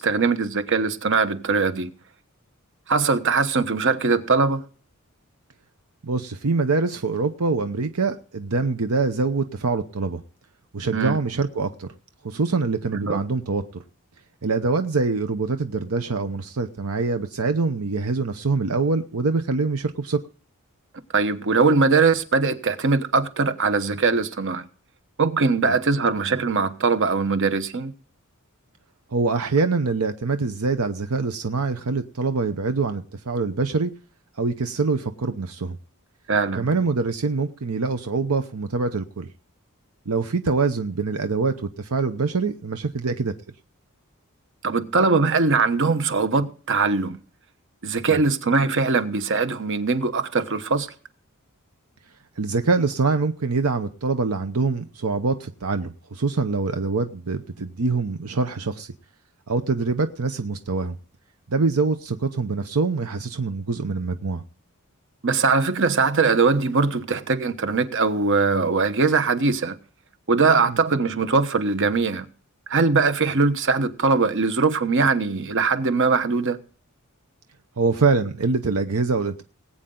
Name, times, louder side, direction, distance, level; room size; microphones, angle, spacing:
voice 1, 0.0-1.9 2.9-4.6 10.9-11.2 12.9-13.2 21.1-24.6 25.2-27.9 36.3-36.7 44.6-47.2 47.8-50.9 65.2-69.8 70.3-72.3 72.7-76.6, right 4 dB, 60° right, 1.2 m, -21 dB
voice 2, 6.0-10.2 10.7-11.9 12.2-13.6 14.4-20.2 25.6-25.8 29.1-33.9 34.4-35.8 36.6-39.3 40.1-43.3 48.1-48.2 52.4-58.9 59.5-61.0 61.5-64.4 70.6-70.8 77.8-79.4, right 4 dB, 80° right, 0.9 m, -24 dB
19.5 x 9.0 x 3.9 m
head